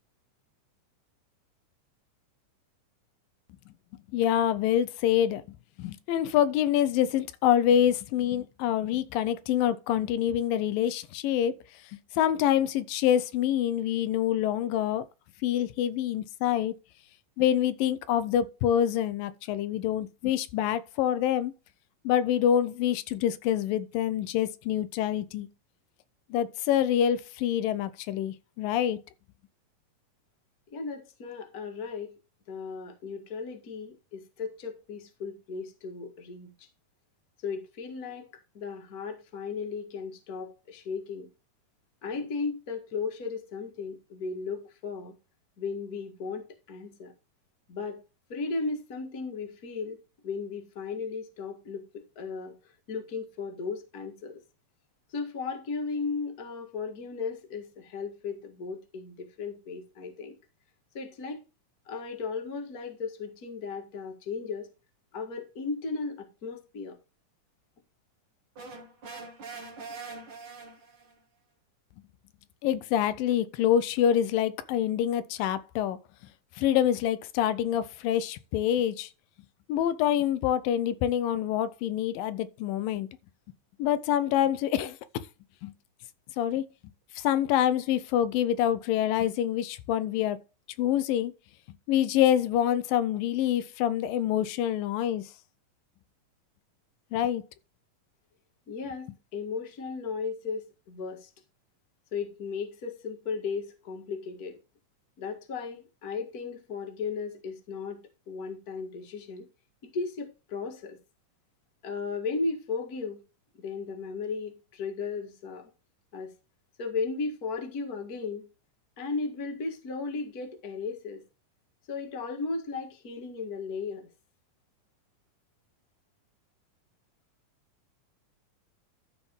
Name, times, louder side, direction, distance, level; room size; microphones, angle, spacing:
voice 1, 4.1-11.5 11.9-15.0 15.4-16.7 17.4-21.5 22.1-25.5 26.3-29.0 72.6-76.0 76.6-79.1 79.7-83.1 83.8-85.0 85.6-85.7 86.4-86.7 87.2-90.4 90.8-91.3 91.9-95.2 97.1-97.4, left 10 dB, 85° left, 2.4 m, -26 dB
voice 2, 30.7-32.1 32.5-36.7 37.4-41.3 42.0-45.1 45.6-47.1 47.7-48.0 48.3-52.5 52.9-54.4 55.1-60.3 60.9-61.4 61.9-64.7 65.1-67.0 98.7-101.3 102.1-104.6 105.2-108.0 108.3-109.5 109.8-111.0 111.8-113.2 113.6-115.7 116.1-116.3 116.8-118.5 119.0-121.2 121.9-124.1, left 4 dB, 35° left, 1.6 m, -35 dB
sound 1, 68.6-71.2, right 4 dB, 45° right, 2.1 m, -43 dB
13.0 x 4.3 x 5.3 m
omnidirectional pair, 3.9 m